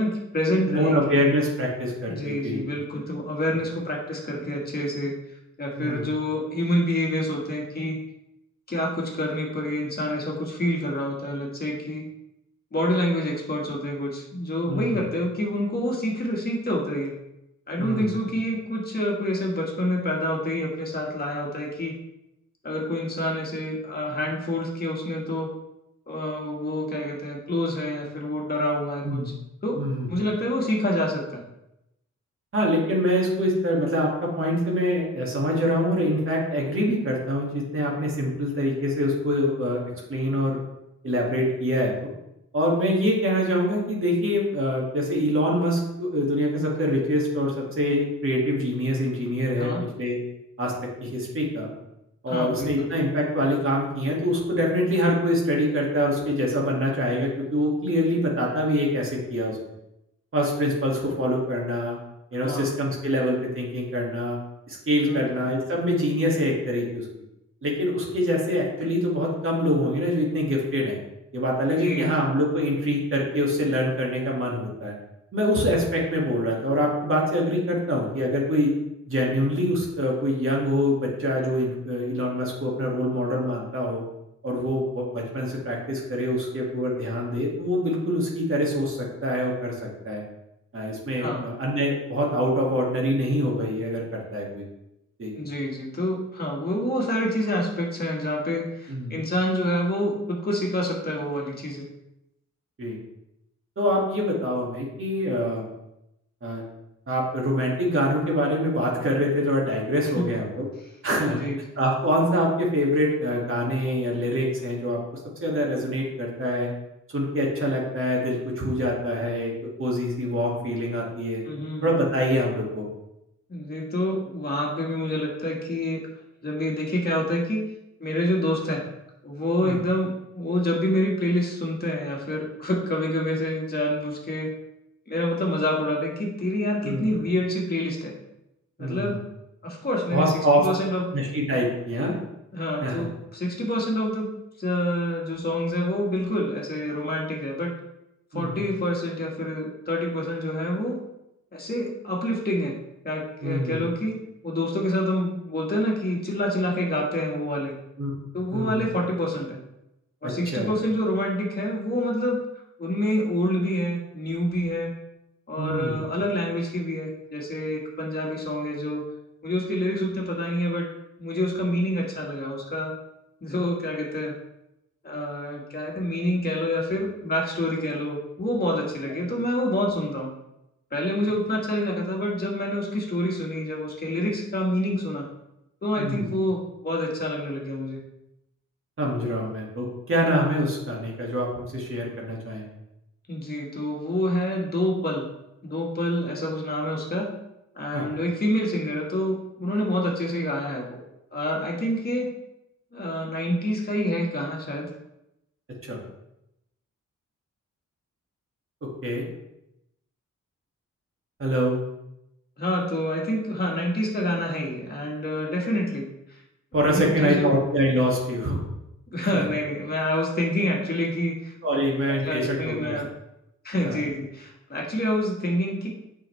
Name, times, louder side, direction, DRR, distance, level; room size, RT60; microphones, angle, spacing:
voice 1, 0.0-1.0 2.1-5.2 5.6-8.0 8.7-12.1 12.7-17.1 17.7-21.9 22.6-25.5 26.1-29.2 29.6-29.8 30.1-31.4 49.6-49.8 52.3-52.9 62.4-62.7 65.0-65.3 71.7-72.1 91.2-91.4 95.3-101.9 110.1-110.3 111.3-111.7 121.4-121.9 123.5-126.0 126.4-127.6 128.0-128.8 129.2-134.5 135.1-138.1 138.8-139.2 139.6-141.1 142.5-144.3 144.6-147.7 148.3-151.0 151.5-152.7 153.0-157.7 158.3-159.6 160.2-162.4 162.8-164.9 165.5-169.0 169.4-170.9 171.2-172.9 173.4-174.3 175.0-180.3 180.9-185.3 185.8-188.0 193.3-195.3 195.6-197.3 197.7-201.0 201.3-202.3 202.9-204.9 212.6-216.4 216.9-217.5 219.1-221.5 222.1-223.1 223.6-225.9, left 1 dB, 30° left, -1 dB, 1.6 m, -27 dB
voice 2, 0.7-2.6 5.8-6.1 14.7-15.0 17.8-18.2 29.0-29.3 29.8-30.1 32.5-39.8 40.1-40.6 41.0-42.1 42.5-49.7 50.0-50.2 50.6-50.7 51.0-51.7 52.2-59.6 60.3-62.0 62.3-64.4 64.7-67.1 67.6-71.0 71.3-74.9 75.3-78.7 79.1-84.0 84.4-90.2 90.7-94.6 95.2-95.3 98.9-99.2 102.8-103.0 103.8-105.7 106.4-106.6 107.1-110.7 111.0-111.4 111.8-115.0 115.4-116.7 117.1-119.5 119.8-121.4 121.8-122.9 129.6-129.8 136.8-137.0 138.8-139.2 140.1-140.7 141.1-142.1 142.8-143.1 148.3-148.6 153.4-153.8 158.0-158.1 158.5-158.8 160.2-160.7 165.6-166.0 186.0-186.3 189.0-192.6 197.9-198.1 205.8-206.0 209.0-209.2 211.4-211.8 216.7-218.6 219.3-219.4 221.6-223.0 223.8-224.0, equal, 45° right, -2 dB, 2.0 m, -25 dB
8.3 x 5.8 x 3.2 m, 0.85 s
wide cardioid pair, 160°, 30 cm